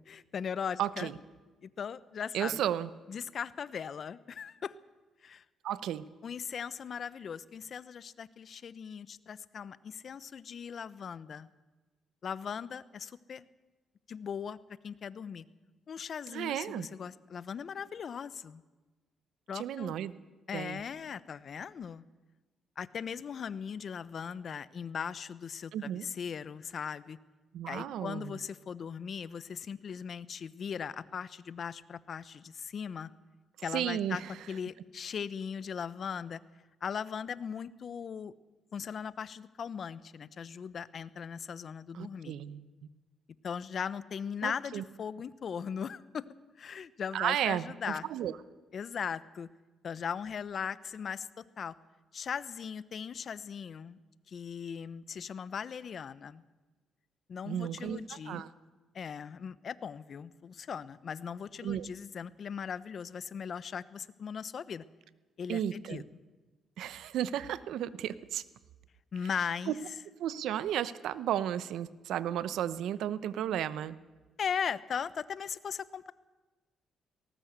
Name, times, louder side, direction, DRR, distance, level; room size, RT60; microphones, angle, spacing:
voice 1, 0.1-1.1 1.6-2.7 3.1-4.7 5.2-5.4 6.2-11.5 12.2-13.5 14.1-14.6 14.8-15.5 15.9-18.6 19.5-19.9 20.5-22.0 22.8-27.2 27.7-33.1 33.6-34.2 34.5-36.4 36.8-38.3 38.7-42.4 43.4-46.3 46.6-48.0 48.7-49.5 49.8-51.7 52.1-54.0 54.3-56.4 57.3-58.4 58.9-64.8 65.4-66.0 69.1-69.8 74.4-76.1, left 7 dB, 50° left, 17 dB, 0.8 m, -39 dB
voice 2, 0.8-1.1 2.3-2.9 5.6-6.0 16.3-16.9 19.5-20.1 20.5-20.8 25.7-26.1 27.5-28.4 33.7-34.3 41.9-42.7 44.4-44.8 47.1-48.4 57.4-58.0 58.3-58.5 61.6-61.9 65.5-66.1 66.8-68.4 69.7-69.8 70.2-74.0, right 11 dB, 80° right, 16 dB, 0.9 m, -33 dB
18.5 x 18.0 x 8.1 m, 1.2 s
cardioid pair, 90°, 0 cm